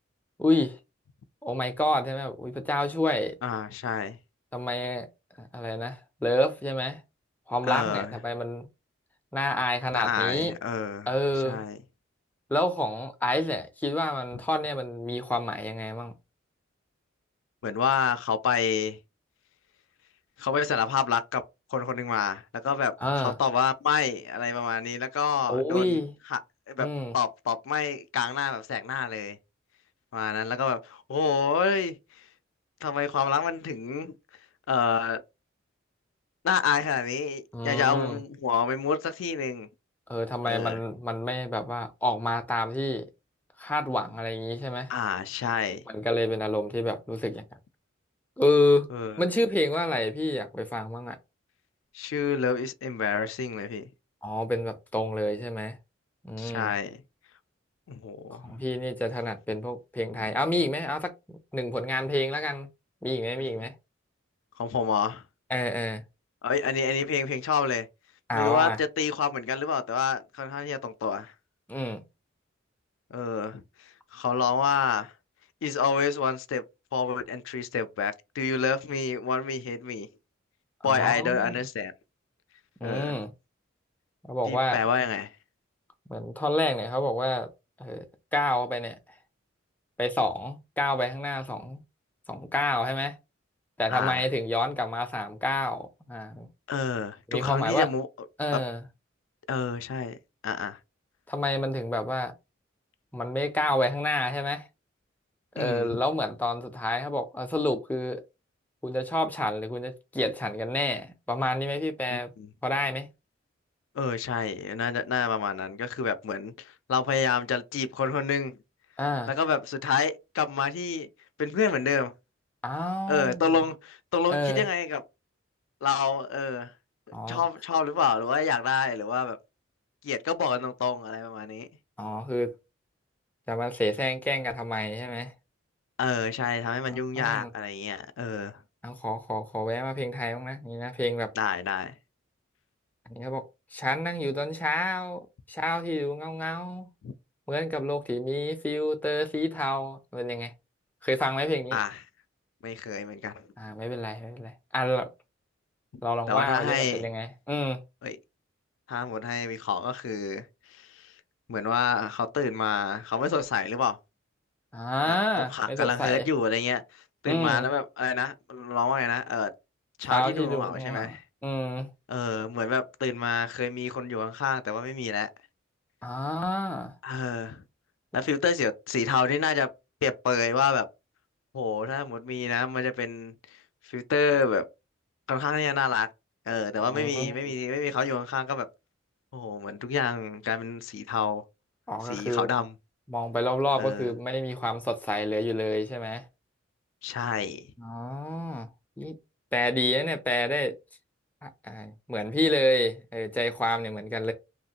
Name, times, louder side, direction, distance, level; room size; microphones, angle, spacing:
voice 1, 0.4-0.8 1.4-3.4 4.5-5.1 5.4-7.0 7.5-8.7 9.3-10.5 11.1-11.6 12.5-16.1 23.0-23.3 25.5-26.1 26.8-27.1 37.5-38.2 40.1-43.1 43.6-44.9 45.9-47.4 48.4-48.9 49.2-51.2 54.2-55.8 56.2-56.7 58.4-62.7 63.0-63.7 65.5-66.0 68.3-68.8 71.7-72.0 80.8-81.6 82.8-83.3 84.3-84.8 86.1-87.5 87.8-88.1 88.3-89.0 90.0-91.8 92.3-93.1 93.8-96.5 97.3-97.9 98.4-98.8 101.3-102.3 103.1-104.7 105.6-108.2 108.8-112.3 112.6-113.1 119.0-119.3 122.6-123.5 124.3-124.7 127.1-127.4 132.0-132.5 133.5-135.3 136.9-137.5 138.8-141.3 143.1-143.4 143.7-146.9 147.5-150.5 151.0-151.8 153.6-155.1 156.0-157.8 164.7-166.3 167.3-167.7 170.0-171.2 171.4-171.9 176.0-176.9 186.9-187.4 191.9-192.5 193.1-196.2 197.8-198.7 199.0-199.1 199.5-200.7 201.4-204.3, left 1 dB, 10° left, 0.4 m, -29 dB
voice 2, 3.4-4.2 7.7-8.2 9.9-11.1 11.5-11.8 17.6-19.0 20.4-21.4 21.7-22.9 23.2-26.0 26.3-26.4 26.7-26.9 27.1-29.4 30.1-31.9 32.8-34.1 34.7-35.2 36.4-39.7 40.4-40.8 44.9-45.8 48.9-49.2 51.9-53.9 56.4-57.0 57.9-58.4 63.4-63.5 64.6-65.2 66.4-67.9 68.3-71.3 73.1-73.6 74.1-75.1 75.6-76.6 76.9-80.1 80.8-81.9 82.8-83.2 84.5-85.3 93.9-94.2 96.7-98.1 99.5-100.2 100.4-100.8 105.6-106.0 112.1-112.5 114.0-116.5 116.9-118.6 119.3-121.1 121.4-122.1 123.1-125.0 125.8-126.7 127.3-129.4 130.0-131.7 136.0-138.5 141.4-141.9 147.0-147.1 151.7-152.0 152.6-153.4 156.3-157.1 158.0-158.2 158.9-160.4 161.5-164.0 165.1-166.8 167.2-169.5 170.0-171.2 172.1-175.3 177.0-177.6 178.1-179.7 180.0-180.9 181.5-183.3 183.9-184.6 185.3-186.1 186.5-188.7 189.3-191.4 192.1-192.7 193.8-194.1 197.0-197.7, left 6 dB, 75° left, 0.3 m, -28 dB
3.0 x 2.4 x 2.7 m
head